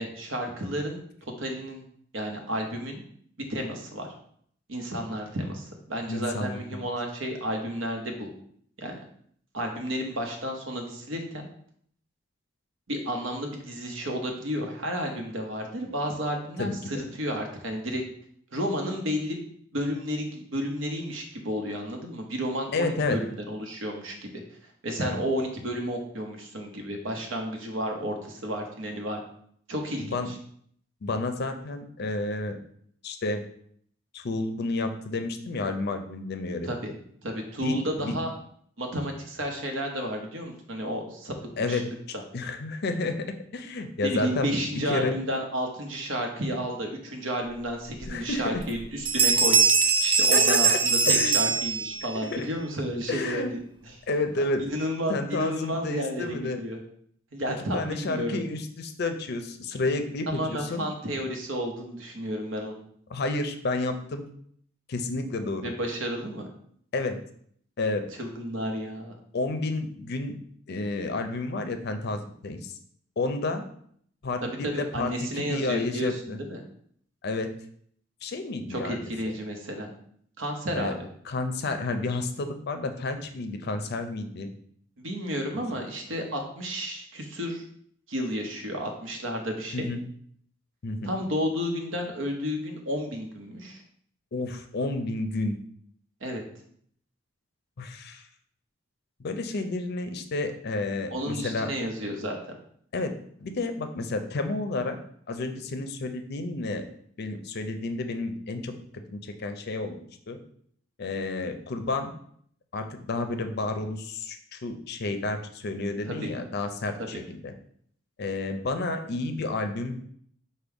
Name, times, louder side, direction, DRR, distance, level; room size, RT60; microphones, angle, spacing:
voice 1, 0.0-1.8 2.1-3.0 3.5-4.1 4.7-8.3 8.8-9.0 9.5-11.5 12.9-18.0 18.5-19.4 19.7-24.4 24.8-29.2 29.7-30.4 36.6-36.8 37.2-38.3 38.8-41.8 44.0-49.6 50.0-53.6 54.6-56.8 57.3-58.4 60.3-62.8 65.6-66.5 68.2-69.1 74.4-76.6 78.7-79.9 80.4-81.1 85.0-87.6 88.1-89.9 91.0-93.8 96.2-96.4 101.1-102.5 116.0-116.3 117.0-117.2, equal, 80° right, 3 dB, 0.9 m, -32 dB
voice 2, 6.1-6.6 16.6-16.8 22.7-23.2 25.0-25.2 30.0-30.3 31.0-32.6 33.0-33.4 34.1-36.7 37.6-38.1 41.6-41.9 42.3-44.5 44.9-45.2 48.1-48.6 50.3-50.8 51.1-51.3 52.1-52.5 53.1-53.5 54.1-54.6 55.1-56.6 57.7-60.9 63.1-64.3 64.9-65.7 66.9-67.2 67.8-68.0 69.3-70.4 70.7-72.7 73.2-73.6 74.2-76.4 77.2-77.5 78.2-79.4 80.7-80.9 81.3-84.5 85.5-85.8 89.7-90.0 90.8-91.1 94.3-95.6 97.8-98.3 99.2-101.7 102.9-103.1 103.4-105.0 105.3-106.8 107.2-108.8 109.1-110.0 110.3-110.4 111.0-112.1 112.7-117.5 118.2-119.9, left 2 dB, 55° left, 7 dB, 0.5 m, -30 dB
sound 1, 48.0-48.1 48.6-48.8 49.1-52.2, right 5 dB, 25° right, 0.4 m, -22 dB
5.2 x 2.2 x 4.6 m, 0.64 s
head